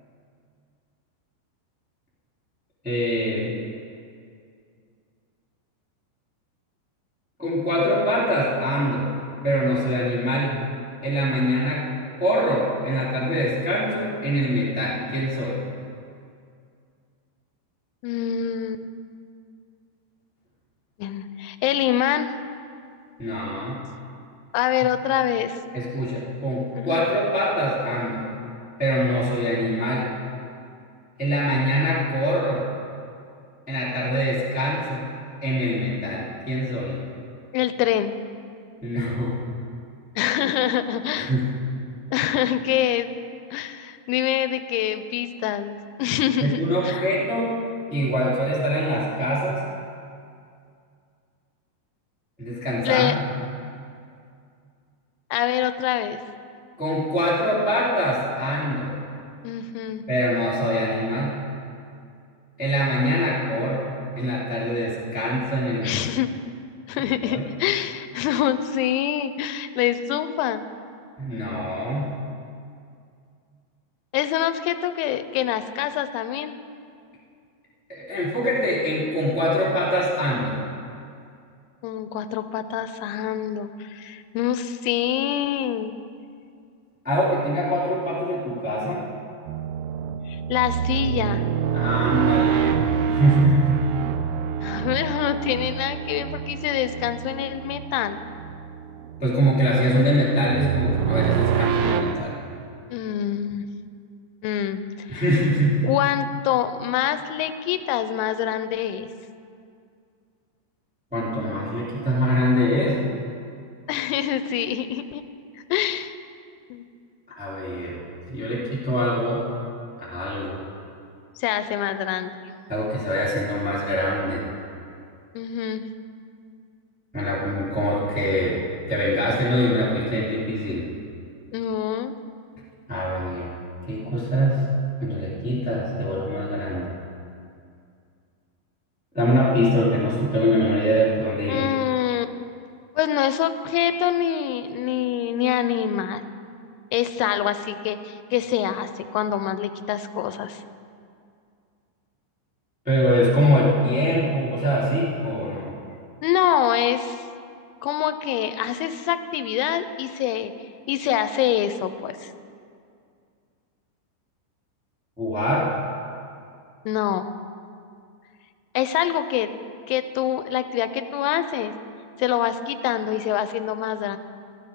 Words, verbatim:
Eh, con cuatro patas ando, pero no soy animal. En la mañana corro, en la tarde descanso, en el metal. ¿Quién soy? Mm, bien. El imán. No, A ver, otra vez. escucha, con Ujú. cuatro patas ando, pero no soy animal. En la mañana corro, en la tarde descanso, en el metal. ¿Quién soy? El tren. No, ¿Qué es? Dime de qué pistas. es un objeto que igual suele estar en las casas Le- descansando. A ver, otra vez. Con cuatro patas ando, Ujú. pero no soy animal. En la mañana corro, en la tarde descanso, en el metal. ¿Qué soy? No, sí, la estufa. No, Es un objeto que, que en las casas también. enfócate en con cuatro patas ando. Con cuatro patas ando. No sé. Algo que tenga cuatro patas de tu casa. La silla. Ándale. Pero no tiene nada que ver porque se descansó en el metal. Pues como que las sillas son de metales, como que a veces descansan en el metal. Mm, mm. Cuanto más le quitas, más grande es. Cuanto más le quitas, más grande es. Sí. A ver, si yo le quito algo a algo, Se hace más grande. algo que se vaya haciendo más grande. Ujú. Bueno, como, como que te vengas haciendo y me la pusiste bien difícil. No. A ver, ¿qué cosas cuando le quitas se vuelve más grande? Dame una pista porque no sé, tengo la menor idea de por dónde ir. Mm, pues no es objeto ni, ni, ni animal. Es algo así que, que se hace cuando más le quitas cosas. Pero es como el tiempo, cosas así, ¿o no? No, es como que haces esa actividad y se, y se hace eso, pues. Jugar, No, es algo que, que tú, la actividad que tú haces, se lo vas quitando y se va haciendo más grande.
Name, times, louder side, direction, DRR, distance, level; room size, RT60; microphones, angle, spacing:
voice 1, 2.8-3.5 7.4-9.1 9.4-10.5 11.0-11.8 12.2-15.6 23.2-23.8 25.7-28.2 28.8-30.1 31.2-32.6 33.7-35.0 35.4-37.0 38.8-39.3 41.2-41.5 46.4-47.5 47.9-49.6 52.4-53.2 56.8-58.9 60.1-61.4 62.6-66.0 67.0-67.4 71.2-72.1 77.9-80.6 87.0-89.0 91.7-93.8 99.2-102.3 105.1-105.9 111.1-113.0 117.3-118.0 118.3-119.4 120.0-120.6 122.7-124.4 127.1-128.6 128.9-130.8 132.9-133.5 133.9-134.6 135.0-136.9 139.1-141.7 152.8-155.7 165.2-165.7, equal, 10° right, -8 dB, 0.5 m, -23 dB
voice 2, 18.0-18.9 21.0-22.3 24.5-25.6 26.8-27.0 37.5-38.2 40.2-41.3 42.1-43.1 43.5-47.0 52.8-53.2 55.3-56.2 59.4-60.0 65.8-66.3 66.9-70.6 74.1-76.5 81.8-85.9 90.3-91.5 94.6-98.2 102.9-103.7 104.4-105.2 105.8-109.1 113.9-115.2 115.7-116.2 116.7-116.8 121.4-122.3 125.4-125.8 131.5-132.1 141.5-142.3 143.0-146.2 146.9-150.6 156.2-157.2 157.8-160.5 160.9-162.3 166.9-167.3 168.8-169.5 169.9-171.7 172.2-174.2, left 11 dB, 90° left, 11 dB, 3.3 m, -25 dB
sound 1, 89.5-102.2, right 8 dB, 85° right, 3.3 m, -26 dB
16.5 x 13.5 x 3.6 m, 2.3 s
omnidirectional pair, 6.0 m